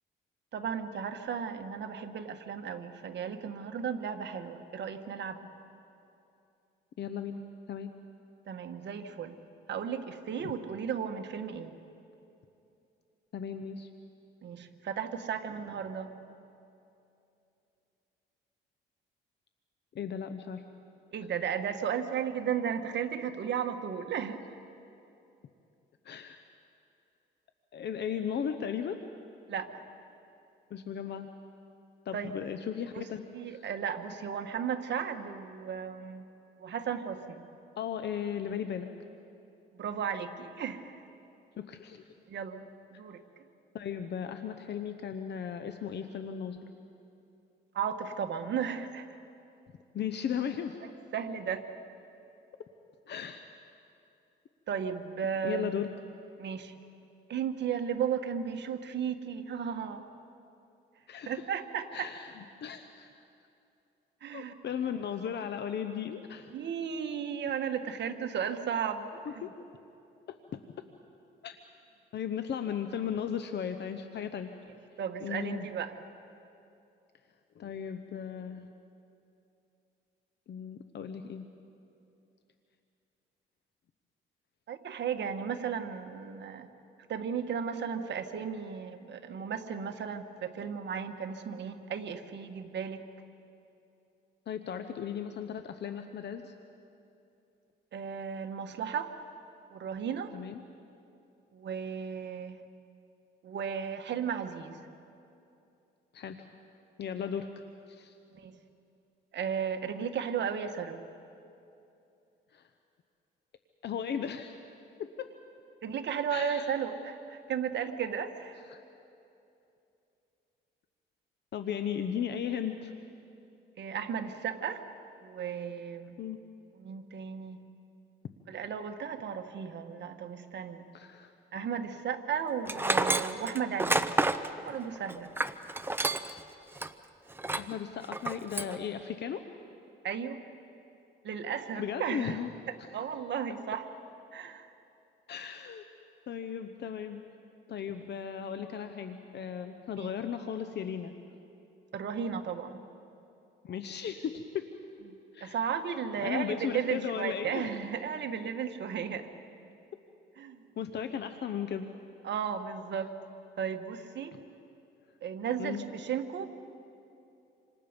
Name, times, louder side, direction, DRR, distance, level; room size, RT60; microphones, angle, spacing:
voice 1, 0.5-5.5 8.5-9.3 9.7-11.7 14.4-16.1 21.1-24.4 29.5-29.8 32.1-32.3 32.9-33.0 33.3-36.3 36.6-37.5 39.7-41.0 42.3-42.6 42.9-43.2 47.7-49.0 51.1-51.7 54.7-55.8 56.4-56.7 57.3-60.0 61.2-62.1 64.2-64.5 66.5-69.2 75.0-75.9 84.7-86.7 87.1-93.0 97.9-99.1 99.7-100.4 101.5-102.6 103.4-104.8 108.3-108.6 109.3-111.0 115.8-118.6 123.8-124.8 125.2-126.2 126.8-127.6 128.5-130.8 131.5-134.1 134.6-135.3 140.0-140.4 141.2-142.4 142.9-143.9 144.3-144.7 150.0-150.1 151.9-152.8 155.4-159.3 160.4-160.6 162.2-163.1 163.6-164.3 165.2-166.5, right 7 dB, 65° right, 7 dB, 1.6 m, -35 dB
voice 2, 7.0-7.4 7.7-7.9 10.4-10.5 13.3-13.9 19.9-20.6 26.0-26.4 27.7-29.1 30.7-31.3 32.1-33.7 37.8-38.9 41.6-42.0 42.9-43.0 43.7-46.6 49.9-50.8 53.1-53.5 55.4-55.9 61.1-61.4 61.9-63.1 64.3-66.5 69.2-69.5 70.3-70.6 71.4-71.6 72.1-74.5 75.2-75.7 77.6-78.7 80.5-81.5 94.5-96.5 100.3-100.6 106.1-106.5 107.0-107.5 107.9-108.1 112.5-112.6 113.8-114.6 115.0-115.3 116.3-116.7 118.7-118.8 121.5-122.9 126.2-126.4 130.9-131.3 137.6-139.5 141.8-142.5 145.3-145.8 146.3-147.3 147.7-151.1 153.6-154.8 155.3-155.6 156.2-157.7 160.8-161.9 165.6-165.9, left 8 dB, 60° left, 8 dB, 1.0 m, -36 dB
Tools, 132.7-136.4 136.8-136.9 137.4-137.7 138.1-138.8, right 2 dB, 10° right, 0.9 m, -29 dB
27.5 x 26.5 x 5.3 m, 2.8 s
cardioid pair, 90°, 20 cm